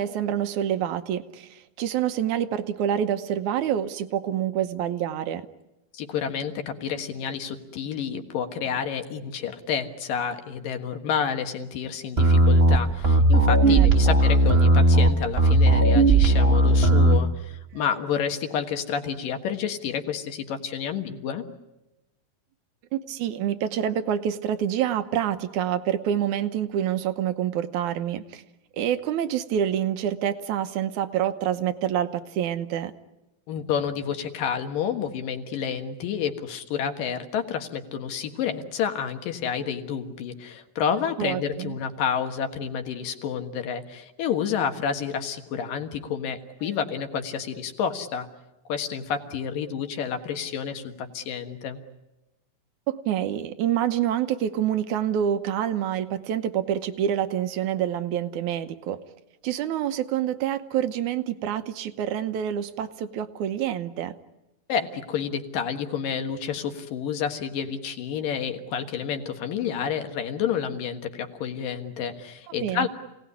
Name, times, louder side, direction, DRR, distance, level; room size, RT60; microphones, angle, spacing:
voice 1, 0.0-5.5 13.7-14.2 22.9-28.4 28.8-32.9 41.2-41.8 46.6-46.7 52.9-59.0 59.4-64.1 72.6-72.9, right 10 dB, 70° right, 9 dB, 2.1 m, -27 dB
voice 2, 5.9-21.4 33.5-48.3 48.7-51.8 64.7-72.9, left 7 dB, 70° left, 6 dB, 3.1 m, -29 dB
sound 1, 12.2-17.2, right 1 dB, 30° right, 1.0 m, -17 dB
27.5 x 18.5 x 9.7 m, 0.99 s
omnidirectional pair, 4.3 m